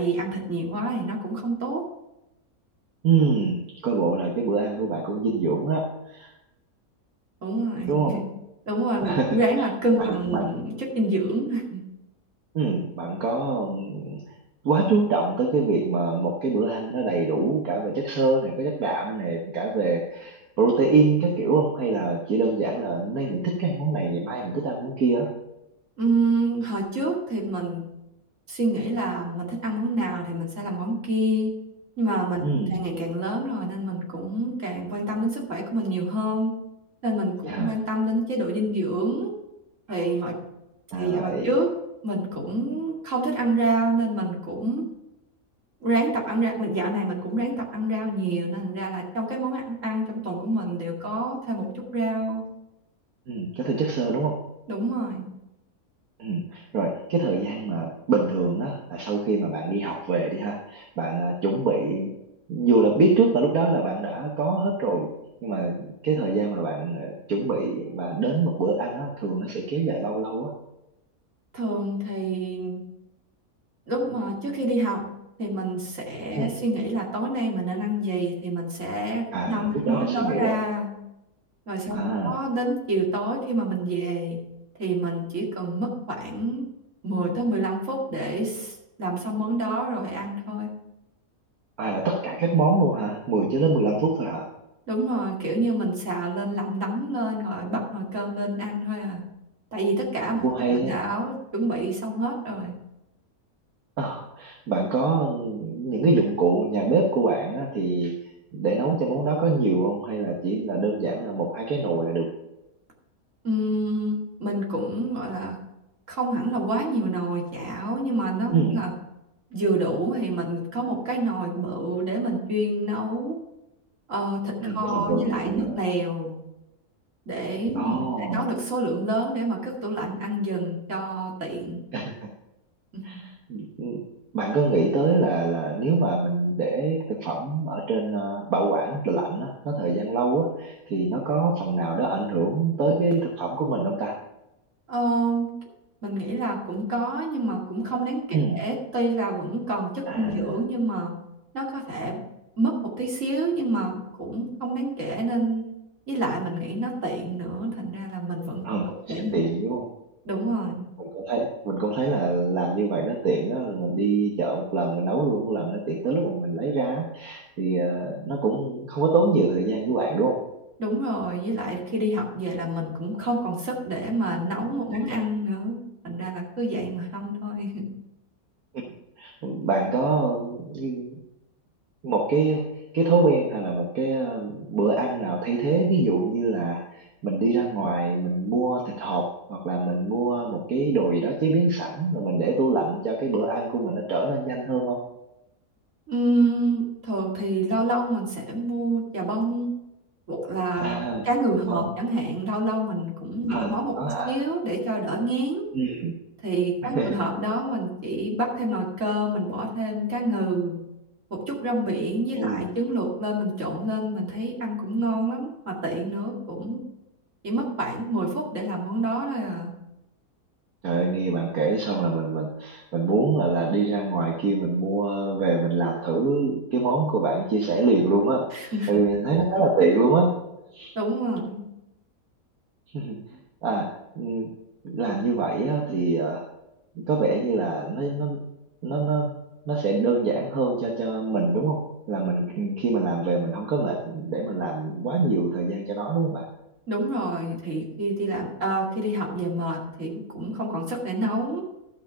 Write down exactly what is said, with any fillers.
Thì ăn thịt nhiều quá thì nó cũng không tốt. Ừm, coi bộ là cái bữa ăn của bạn cũng dinh dưỡng đó. Đúng rồi, Đúng hông? đúng rồi, mình cố gắng là cân Bạn bằng bạn chất dinh dưỡng. Ừm, bạn có, ừm, quá chú trọng tới cái việc mà một cái bữa ăn nó đầy đủ cả về chất xơ nè, có chất đạm nè, cả về protein các kiểu hông? Hay là chỉ đơn giản là nay mình thích cái ăn món này, ngày mai mình thích ăn món kia á? Ừm, hồi trước thì mình suy nghĩ là mình thích ăn món nào thì mình sẽ làm món kia, nhưng mà mình Ừm. càng ngày càng lớn rồi nên mình cũng càng quan tâm đến sức khỏe của mình nhiều hơn, nên mình cũng quan tâm đến chế độ dinh dưỡng. Thì hồi Ra thì hồi vậy. trước mình cũng không thích ăn rau nên mình cũng ráng tập ăn rau, mình dạo này mình cũng ráng tập ăn rau nhiều nên thành ra là trong cái món ăn ăn trong tuần của mình đều có thêm một chút rau. Ừm, có thêm chất xơ, đúng hông? Đúng rồi. Ừm, rồi cái thời gian mà bình thường á là sau khi mà bạn đi học về đi ha, bạn, à, chuẩn bị dù là biết trước là lúc đó là bạn đã có hết rồi, nhưng mà cái thời gian mà bạn, ờ, chuẩn bị và đến một bữa ăn á, thường nó sẽ kéo dài bao lâu á? Thường thì lúc mà trước khi đi học thì mình sẽ Ừm. suy nghĩ là tối nay mình nên ăn gì thì mình sẽ À, nâm lúc cái đó đã món đó suy nghĩ rồi. ra, rồi sau À. đó đến chiều tối khi mà mình về thì mình chỉ cần mất khoảng mười tới mười lăm phút để x làm xong món đó rồi ăn thôi. À, là tất cả các món luôn hả? mười cho đến mười lăm phút thôi hả? Đúng rồi, kiểu như, mình xào lên, làm nóng lên rồi bắt nồi cơm lên ăn thôi à, tại vì tất cả mọi Cũng thứ hay mình nha. đã chuẩn bị xong hết rồi. Ờ, bạn có, ưm, những cái dụng cụ nhà bếp của bạn á thì để nấu cho món đó có nhiều hông? Hay là chỉ là đơn giản là một hai cái nồi là được? Ừm, mình cũng, gọi là, không hẳn là quá nhiều nồi chảo nhưng mà nó Ừm. là vừa đủ thì mình có một cái nồi bự để mình chuyên nấu, ờ, thịt Ừm, cái nồi kho với bự lại nước lèo để mình có thể nấu Ồ! được số lượng lớn để mà cất tủ lạnh ăn dần cho tiện. Ừm. Ừm, ừm, bạn có nghĩ tới là là nếu mà mình để thực phẩm ở trên, ơ, bảo quản tủ lạnh á, nó thời gian lâu á, thì nó có phần nào đó ảnh hưởng tới cái thực phẩm của mình hông ta? Ờ, mình nghĩ là cũng có nhưng mà cũng không đáng kể, Ừm. tuy là vẫn còn chất dinh À. dưỡng nhưng mà nó có thể mất một tí xíu nhưng mà cũng không đáng kể nên với lại mình nghĩ nó tiện nữa, thành ra là mình vẫn Ờ, để sẽ tiện, đúng hông? đúng rồi. Mình cũng thấy mình cũng thấy là làm như vậy nó tiện á, rồi mình đi chợ một lần mình nấu luôn một lần nó tiện, tới lúc mà mình lấy ra á thì, ờ, nó cũng không có tốn nhiều thời gian của bạn, đúng hông? Đúng rồi, với lại khi đi học về là mình cũng không còn sức để mà nấu một món ăn nữa, thành ra là cứ vậy mà hâm thôi. Ừm, ừm, bạn có, ưm, một cái cái thói quen hay là một cái, ơ, bữa ăn nào thay thế, ví dụ như là mình đi ra ngoài mình mua thịt hộp hoặc là mình mua một cái đồ gì đó chế biến sẵn rồi mình để tủ lạnh cho cái bữa ăn của mình nó trở nên nhanh hơn hông? Ừm, thường thì lâu lâu mình sẽ mua chà bông hoặc là À, cá ngừ chà hộp bông. chẳng hạn, lâu lâu mình cũng đổi Ờ, món một có chút hả? xíu để cho đỡ ngán. Ừm. Thì cá ngừ hộp đó mình chỉ bắt thêm nồi cơm, mình bỏ thêm cá ngừ, một chút rong biển với lại Ừm. trứng luộc lên mình trộn lên, mình thấy ăn cũng ngon lắm, mà tiện nữa, cũng chỉ mất khoảng mười phút để làm món đó thôi à. Trời ơi, nghe bạn kể xong là mình mình mình muốn, gọi là, đi ra ngoài kia mình mua về mình làm thử cái món của bạn chia sẻ liền luôn á, tại vì mình thấy nó khá là tiện luôn á. Đúng rồi. À, ừm, làm như vậy á thì, ờ, có vẻ như là nó nó nó nó nó sẽ đơn giản hơn cho cho mình, đúng hông? Là mình, ừm, khi mà làm về mình hông có mệt để mà làm quá nhiều thời gian cho nó, đúng hông bạn? Đúng rồi, thì khi đi làm ờ, khi đi học về mệt thì cũng không còn sức để nấu.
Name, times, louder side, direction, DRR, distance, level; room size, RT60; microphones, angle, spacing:
voice 1, 0.0-1.8 7.4-8.2 8.7-11.8 26.0-27.8 28.5-31.5 32.0-32.4 32.7-36.5 37.0-39.3 39.9-40.3 40.9-41.7 42.0-44.8 45.8-52.4 54.7-55.3 71.5-72.8 73.9-75.1 75.4-80.9 81.7-84.4 84.8-86.6 87.0-90.7 94.9-99.2 99.7-100.4 100.8-102.7 113.4-115.6 116.1-118.9 119.5-123.4 124.1-126.4 127.3-131.8 132.9-133.2 144.9-145.5 146.0-151.1 151.5-152.2 152.6-155.6 156.1-158.6 159.1-159.4 160.3-160.9 170.8-175.8 176.0-177.8 196.1-199.7 200.3-203.9 204.2-205.6 206.4-210.8 211.3-216.8 217.4-219.7 228.5-228.9 231.0-231.6 246.9-251.6, right 1 dB, 55° right, -2 dB, 2.7 m, -27 dB
voice 2, 3.0-6.3 7.9-8.1 9.0-9.4 10.0-10.5 12.5-14.2 14.6-25.3 32.4-32.8 37.5-37.7 40.9-41.5 53.3-54.4 56.2-62.1 62.5-65.1 65.4-70.5 76.3-76.5 79.3-80.6 81.9-82.4 91.8-94.5 100.4-101.0 104.0-108.1 108.5-112.3 118.5-118.8 124.6-125.7 127.7-128.5 131.9-132.3 133.0-133.2 133.5-134.0 134.3-144.2 148.3-148.6 150.1-150.6 158.6-159.9 161.0-170.4 179.2-181.2 182.0-182.6 182.9-195.0 200.8-201.2 201.7-201.9 203.5-204.3 205.7-206.1 206.8-207.1 212.4-212.7 220.8-230.3 230.7-230.9 232.9-233.2 233.6-233.9 234.1-234.5 234.8-236.4 236.9-238.4 238.8-239.3 239.7-241.8 242.1-246.5, right 3 dB, 75° right, 0 dB, 1.7 m, -25 dB
13.0 x 5.8 x 5.7 m, 0.89 s
omnidirectional pair, 1.6 m